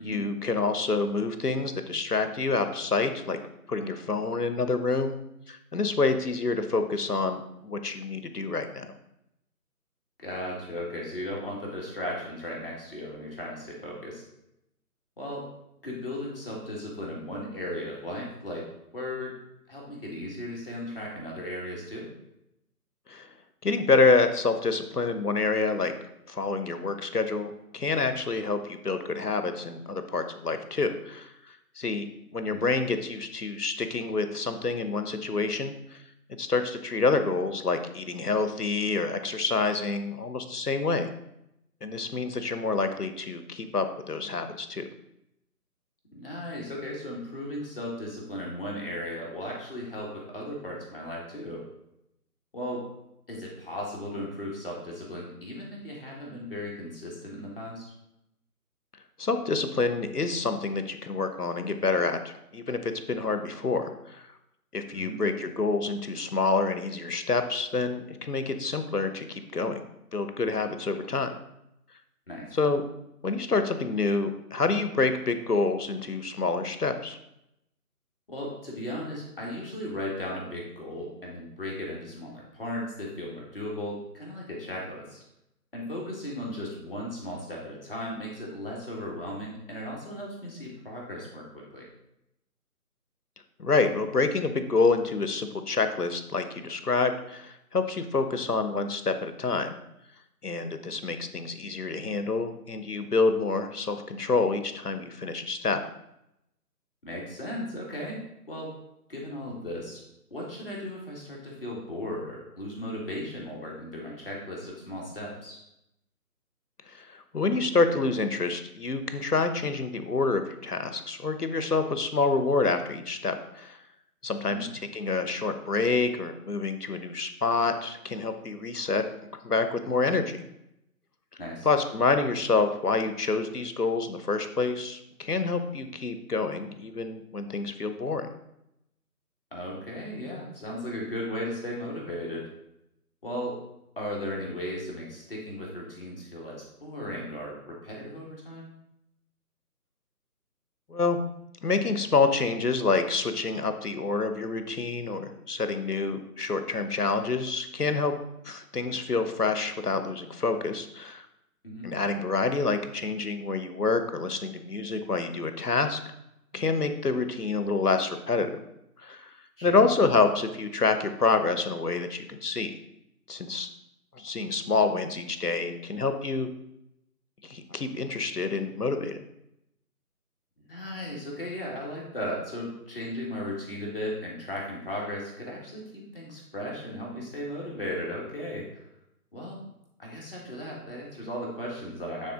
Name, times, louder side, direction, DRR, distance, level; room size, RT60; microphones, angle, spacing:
voice 1, 0.0-3.4 3.7-5.1 5.5-8.9 23.1-23.3 23.6-25.9 26.3-31.3 31.8-32.1 32.3-36.0 36.4-41.1 41.8-44.9 59.2-64.2 64.7-69.8 70.1-71.3 72.5-72.8 73.2-77.2 93.6-99.7 100.4-105.8 116.9-123.8 124.2-129.0 129.4-130.4 131.6-138.3 150.9-151.2 151.6-158.1 158.4-161.3 161.8-166.0 166.5-168.6 169.0-169.3 169.6-172.8 173.3-173.7 174.1-176.5 177.4-179.2, left 4 dB, 75° left, 8 dB, 1.0 m, -27 dB
voice 2, 10.2-14.2 15.2-15.5 15.8-18.6 18.9-19.4 19.7-22.1 32.5-32.7 46.1-51.6 52.5-52.8 53.3-57.9 64.9-65.2 72.3-72.6 78.3-85.2 85.7-91.9 107.0-108.8 109.1-110.0 110.3-115.6 124.5-124.7 131.4-131.7 139.5-142.5 143.2-143.6 143.9-148.7 161.6-161.9 169.6-169.8 180.6-188.8 189.3-189.6 190.0-192.3, left 1 dB, 35° left, -3 dB, 1.7 m, -36 dB
9.3 x 4.3 x 3.7 m, 0.83 s
figure-of-eight pair, 155°, 47 cm